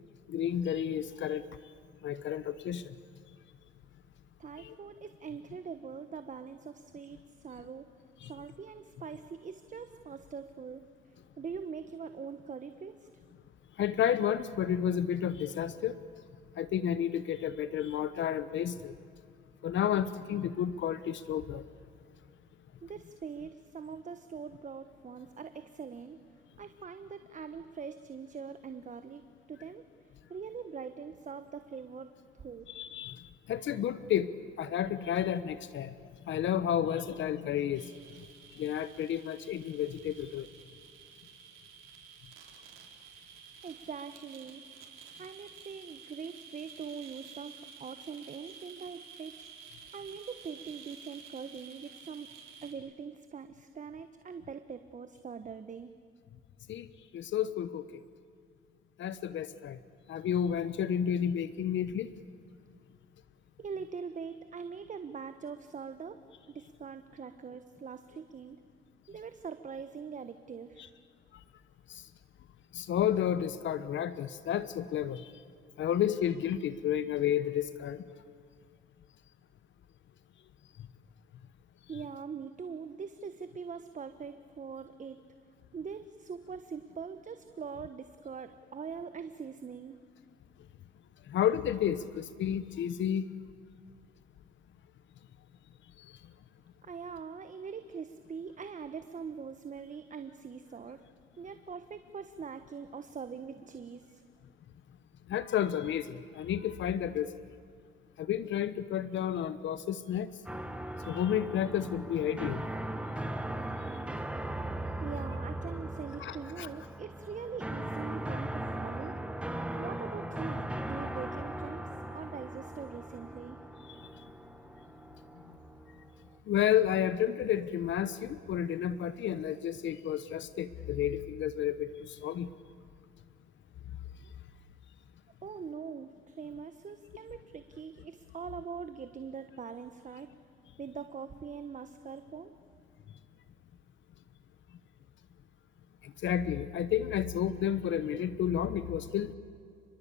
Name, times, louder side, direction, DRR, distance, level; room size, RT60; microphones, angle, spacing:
voice 1, 0.3-1.4 2.0-2.9 4.6-4.7 8.2-8.3 13.8-15.9 16.6-18.9 19.6-21.6 32.7-33.2 33.5-34.3 34.6-35.9 36.3-37.9 38.6-40.5 56.7-56.9 57.1-57.8 59.0-59.8 60.1-62.1 72.7-75.3 75.8-78.0 91.3-93.2 105.3-107.3 108.2-110.3 111.1-112.6 116.2-116.7 126.5-132.5 146.2-149.3, left 10 dB, 70° left, 14 dB, 1.1 m, -31 dB
voice 2, 4.4-7.9 8.2-10.9 11.4-13.1 22.8-26.2 26.6-29.2 29.5-29.8 30.3-32.7 43.1-43.2 43.6-44.6 45.2-47.5 47.8-49.5 49.9-52.3 52.6-56.0 63.6-66.2 66.5-68.6 69.1-70.9 81.9-85.2 85.7-90.0 96.8-101.0 101.4-104.2 115.0-119.2 119.7-121.8 122.1-123.6 135.4-140.3 140.8-142.5, right 6 dB, 40° right, 9 dB, 1.2 m, -43 dB
sound 1, 37.7-52.7, right 6 dB, 90° right, 4.2 m, -52 dB
sound 2, 110.5-126.4, right 1 dB, 5° right, 1.7 m, -39 dB
29.0 x 22.0 x 8.5 m, 2.3 s
cardioid pair, 90°, 20 cm